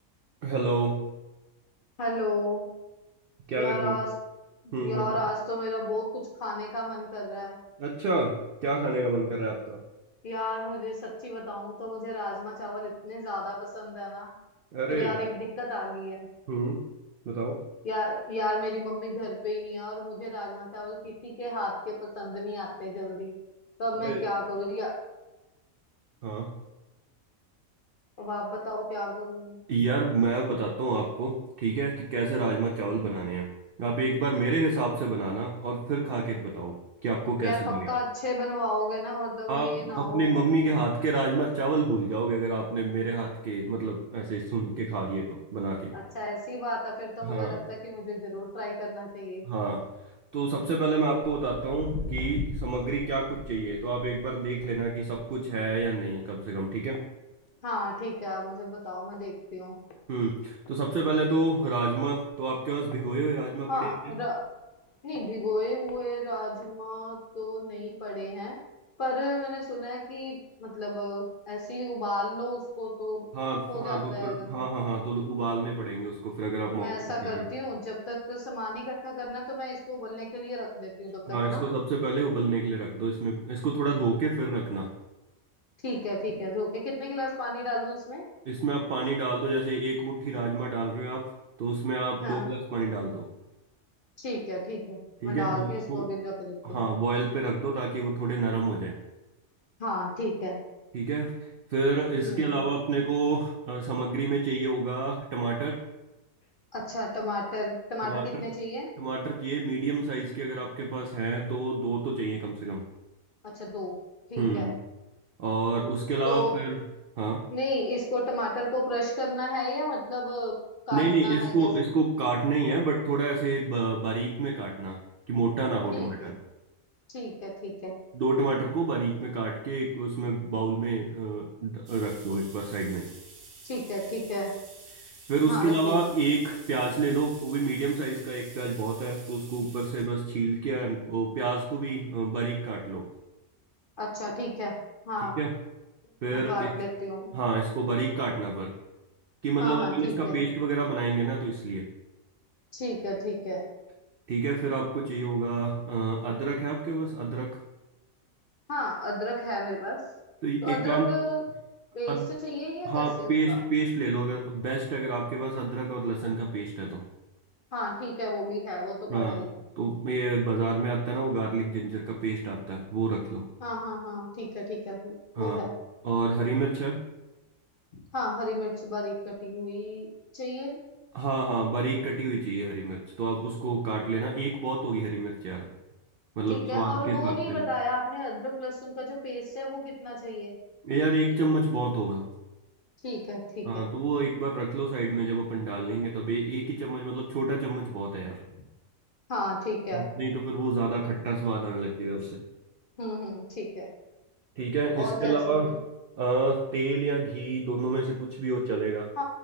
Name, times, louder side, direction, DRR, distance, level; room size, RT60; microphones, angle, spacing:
voice 1, 0.4-1.1 3.5-4.0 4.7-5.2 7.8-9.8 14.7-15.2 16.5-16.9 17.3-17.7 24.0-24.2 26.2-26.6 29.7-37.9 39.5-46.0 47.2-47.6 49.4-49.9 50.3-57.1 60.1-64.2 73.3-76.9 77.2-77.5 81.3-84.9 88.5-91.3 91.6-93.3 95.2-96.1 96.6-99.0 100.9-105.8 108.0-108.5 109.0-112.9 114.4-114.7 115.4-116.8 117.2-117.4 120.9-126.4 128.1-133.1 135.0-143.1 145.2-145.5 146.2-146.7 147.3-148.8 149.4-151.9 154.3-157.6 160.4-161.2 162.1-162.3 162.9-167.0 169.1-169.5 169.8-173.5 175.4-175.6 176.0-177.1 181.1-185.7 186.4-187.7 190.8-192.3 193.7-198.4 199.9-202.5 204.6-205.7 206.2-209.1, right 3 dB, 70° right, 0 dB, 0.5 m, -29 dB
voice 2, 2.0-2.7 3.6-4.1 4.6-7.6 10.2-14.3 14.9-16.3 17.8-23.3 23.8-25.0 28.2-29.6 37.4-40.4 40.7-40.8 45.9-49.5 57.6-59.8 63.7-64.4 65.0-68.6 69.0-73.3 73.7-74.7 76.7-81.6 85.8-88.2 92.2-92.5 94.2-96.9 99.8-100.6 102.2-102.7 106.7-108.9 113.4-113.9 114.3-114.7 116.2-116.6 117.5-120.6 120.9-121.7 125.9-126.3 127.1-128.0 133.6-134.5 135.4-136.0 144.0-144.8 145.1-145.4 146.3-147.3 149.6-150.4 152.7-153.7 158.7-160.0 160.6-161.4 161.9-163.6 167.7-169.6 173.6-175.7 177.9-180.1 180.3-180.8 186.5-190.6 193.0-193.9 199.3-200.0 203.0-203.9 205.0-205.8 209.2-209.3, left 1 dB, 50° left, -1 dB, 0.7 m, -33 dB
Walk footsteps, 51.2-57.9 58.2-58.6 59.1-59.2 59.9-60.0 60.4-60.5 60.7-60.8 61.3-61.5 62.2-63.8 64.3-64.4 65.2-65.3 65.7-65.9 66.6-66.7, left 4 dB, 85° left, 1.1 m, -39 dB
sound 1, 131.9-140.1 141.0-141.1 142.3-142.4 142.8-142.9 143.1-143.2, right 4 dB, 90° right, 1.3 m, -50 dB
3.7 x 3.1 x 3.7 m, 1.0 s
omnidirectional pair, 1.5 m